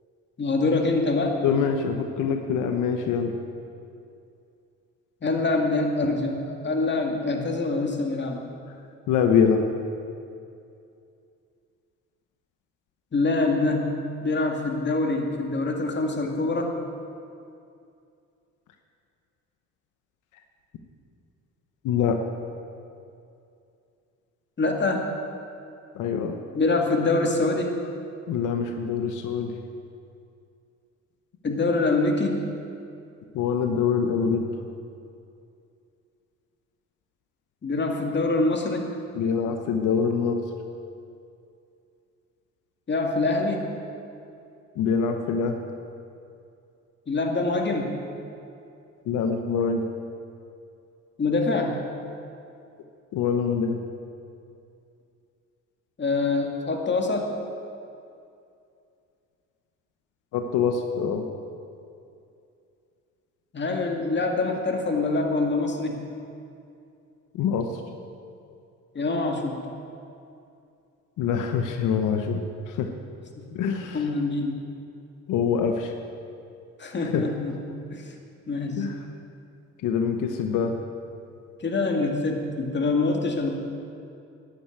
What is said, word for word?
اه دورك انت طب بقى. ماشي افكر لك في لاعب، ماشي يلا. هل لاعب من الأرج... هل لاعب اعتزل ولا لسه بيلعب؟ لا بيلعب. اللاعب ده بيلعب في الدوري في الدوريات الخمسة الكبرى. لا. لا. ايوه. بيلعب في الدوري السعودي. لا مش في الدوري السعودي. في الدوري الأمريكي. ولا الدوري الامريكي. بيلعب في الدوري المصري. بيلعب في الدوري المصري. بيلعب في الأهلي. بيلعب في الاهلي. اللاعب ده مهاجم. لا مش مهاجم. مدافع. ولا مدافع. آه، خط وسط. خط وسط اه. هل اللاعب ده محترف ولا لا ولا مصري؟ مصري. إمام عاشور. لا مش امام عاشور. أم مين؟ هو قفشه. ماشي. كده مين كسب بقى؟ كده اللي كسبت انت بقى، ما قلتش انا.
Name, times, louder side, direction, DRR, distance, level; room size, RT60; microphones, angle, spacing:
voice 1, 0.4-1.4 5.2-8.4 13.1-16.7 24.6-25.0 26.5-27.7 31.4-32.4 37.6-38.8 42.9-43.7 47.1-48.0 51.2-51.8 56.0-57.3 63.5-66.1 68.9-69.6 73.4-73.5 73.9-74.6 76.8-77.6 77.9-78.0 78.5-78.9 81.6-83.5, left 3 dB, 35° left, 2 dB, 2.2 m, -25 dB
voice 2, 1.4-3.3 9.1-9.6 21.8-22.2 25.9-26.4 28.3-29.5 33.3-34.5 39.1-40.4 44.8-45.6 49.1-49.8 53.1-53.8 60.3-61.2 67.3-67.7 71.2-72.9 73.5-74.1 75.3-75.9 77.0-77.2 78.8-79.0 79.8-80.7, left 6 dB, 90° left, 5 dB, 1.0 m, -24 dB
11.5 x 9.3 x 9.2 m, 2.5 s
cardioid pair, 90°, 30 cm